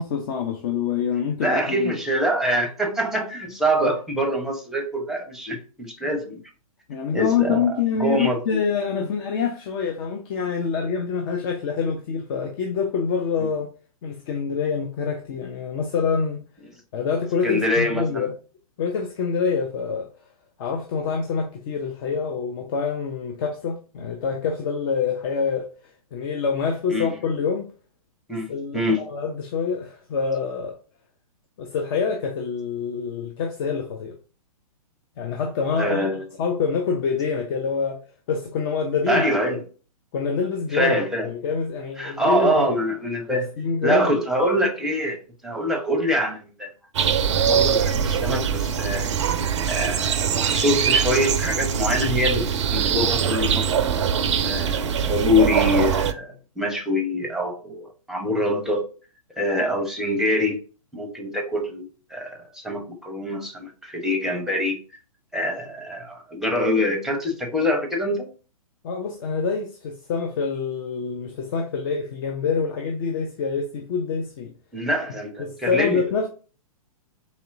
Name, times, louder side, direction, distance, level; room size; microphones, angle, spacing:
voice 1, 0.0-1.9 6.9-13.7 14.0-16.4 16.9-18.3 18.8-20.1 20.6-25.7 26.1-27.7 28.5-30.8 31.6-34.2 35.2-36.1 36.4-38.0 38.3-39.3 40.1-40.9 41.2-42.7 43.3-44.2 68.8-74.5 75.4-76.3, left 6 dB, 40° left, 0.6 m, -26 dB
voice 2, 1.4-6.4 7.1-8.6 13.4-13.5 17.4-18.3 26.9-27.1 28.3-29.0 35.8-36.2 39.1-39.6 40.7-41.3 42.0-43.4 43.8-46.7 47.3-49.3 49.7-53.8 54.4-58.8 59.4-60.6 60.9-64.8 65.3-68.3 74.7-76.0, equal, ahead, 0.7 m, -25 dB
sound 1, 46.9-56.1, right 8 dB, 55° right, 0.5 m, -22 dB
4.3 x 3.0 x 2.5 m
figure-of-eight pair, 115°, 19 cm